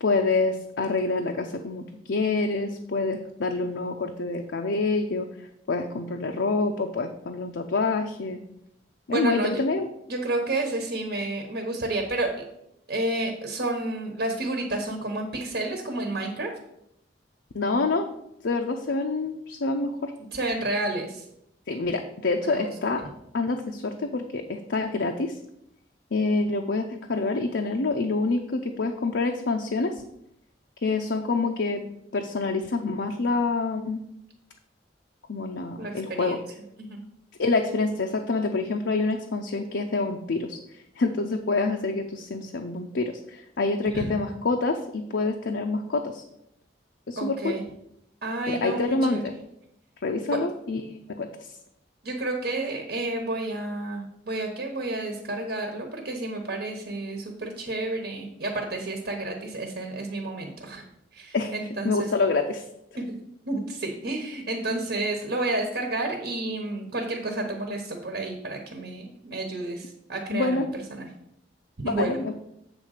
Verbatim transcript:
puedes arreglar la casa como tú quieres, puedes darle un nuevo corte de cabello, puedes comprarle ropa, puedes ponerle un tatuaje. Es Bueno, muy no, yo, entretenido. yo creo que ese sí me, me gustaría, pero eh, son, las figuritas son como en píxeles, como en Minecraft, No, no, de verdad se ven, se ven mejor. se ven reales. Sí, mira, de hecho está, andas de suerte porque está gratis. Eh, lo puedes descargar y tenerlo y lo único que puedes comprar expansiones que son como que personalizas más la, como la, La el juego. experiencia. Ujú. Eh, La experiencia, exactamente. Por ejemplo, hay una expansión que es de vampiros. Entonces puedes hacer que tus Sims sean vampiros. Hay otra que es de mascotas y puedes tener mascotas. Es súper Ok. cool. Ay, Mira, ahí no, te lo muy chévere. mandé. Bu- Revísalo y me cuentas. Yo creo que eh, voy a, ¿voy a qué? Voy a descargarlo porque sí me parece súper chévere. Y aparte, si está gratis, ese es mi momento. Me gusta Entonces, lo gratis. sí. Entonces lo voy a descargar y mm, cualquier cosa te molesto por ahí para que me, me ayudes a crear mi Bueno, personaje. Bueno, bye.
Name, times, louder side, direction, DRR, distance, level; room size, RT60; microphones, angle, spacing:
voice 1, 0.0-5.3 5.7-8.4 9.1-9.9 17.5-18.1 18.4-20.1 21.7-23.0 23.3-25.3 26.1-29.9 30.8-31.8 32.1-34.0 35.3-36.4 37.4-40.6 41.0-46.2 47.1-47.5 48.5-49.3 50.0-51.3 61.3-61.5 61.8-62.6 70.3-70.7 71.8-72.3, left 3 dB, 75° left, 3 dB, 0.6 m, -27 dB
voice 2, 9.1-9.6 10.1-12.4 12.9-16.5 20.3-21.2 22.4-22.7 35.7-36.3 36.8-37.0 43.9-44.1 47.2-47.6 48.2-49.2 50.3-50.4 52.0-60.8 61.1-62.1 63.0-63.2 63.5-71.1 71.8-72.2, right 2 dB, 60° right, 3 dB, 1.2 m, -30 dB
8.1 x 3.8 x 6.5 m, 0.79 s
head